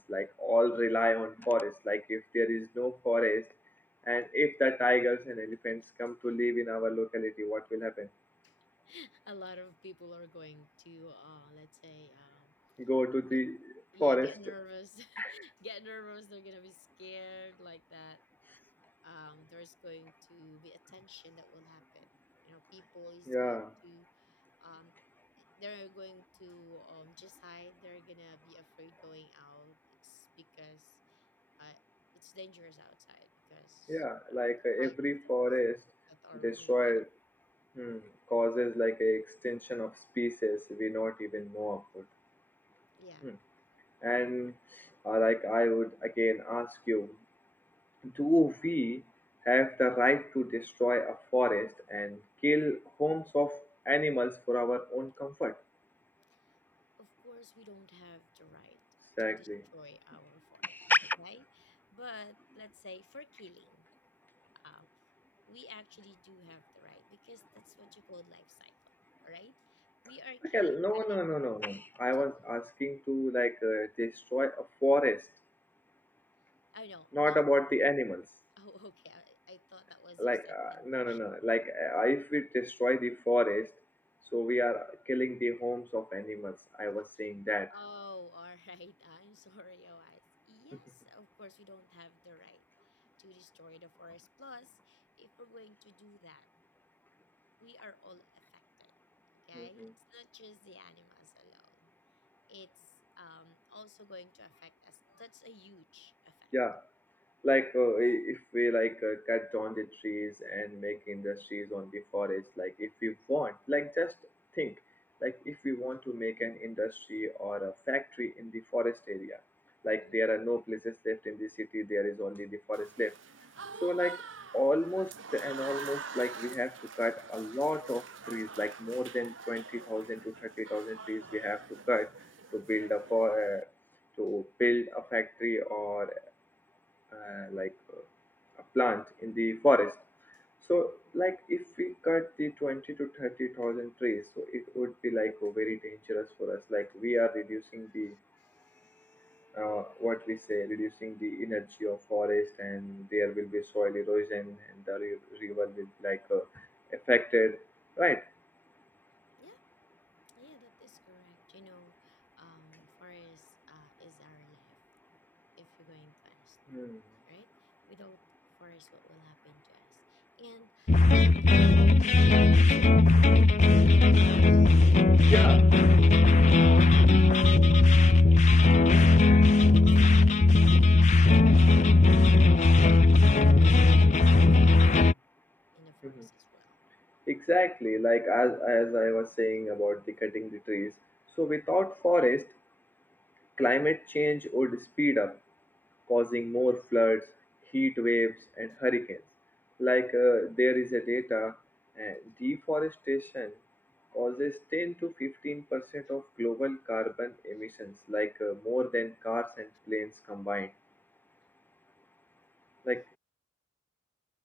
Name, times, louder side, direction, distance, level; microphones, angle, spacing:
voice 1, 0.0-3.5 4.1-8.1 12.8-13.5 14.0-14.3 15.2-15.3 23.3-23.6 33.9-35.8 36.4-37.1 37.8-38.0 38.3-42.0 43.2-43.3 44.0-47.2 48.0-49.0 49.4-55.6 59.2-59.6 60.6-61.2 70.5-75.3 77.1-78.2 80.2-83.7 84.3-87.7 99.5-99.9 106.5-106.8 107.4-114.1 114.5-114.7 115.2-119.4 119.8-123.1 123.8-124.2 124.5-132.1 132.5-133.7 134.2-136.2 137.1-138.0 138.7-140.0 140.7-148.1 149.5-157.6 158.0-158.2 166.7-167.0 175.3-175.6 186.0-186.3 187.3-190.9 191.4-192.5 193.6-195.4 196.1-197.3 197.7-199.2 199.8-201.6 202.0-203.5 204.1-210.7 212.8-213.0, left 1 dB, 10° left, 1.3 m, -31 dB
voice 2, 8.9-12.9 13.3-13.4 13.9-18.2 19.0-22.1 22.4-23.6 23.8-24.9 25.6-29.8 30.0-31.2 31.6-31.8 32.1-34.5 34.8-34.9 35.2-35.5 36.1-37.0 43.0-43.3 57.0-58.8 59.3-60.8 61.2-63.9 64.6-64.9 65.5-68.7 69.2-71.6 72.1-72.2 76.7-77.5 78.6-81.2 87.7-96.5 97.6-98.9 99.5-101.9 102.5-102.7 103.2-106.5 120.0-120.3 147.8-149.3 159.4-159.6 160.4-164.8 165.6-166.8 167.3-168.2 168.6-176.6 177.6-181.7 182.7-185.2 185.8-186.7 206.0-206.2 206.9-207.0, left 3 dB, 60° left, 5.3 m, -52 dB
Applause / Crowd, 122.7-133.6, right 5 dB, 80° right, 2.4 m, -45 dB
sound 1, 170.9-185.1, left 3 dB, 35° left, 0.5 m, -19 dB
head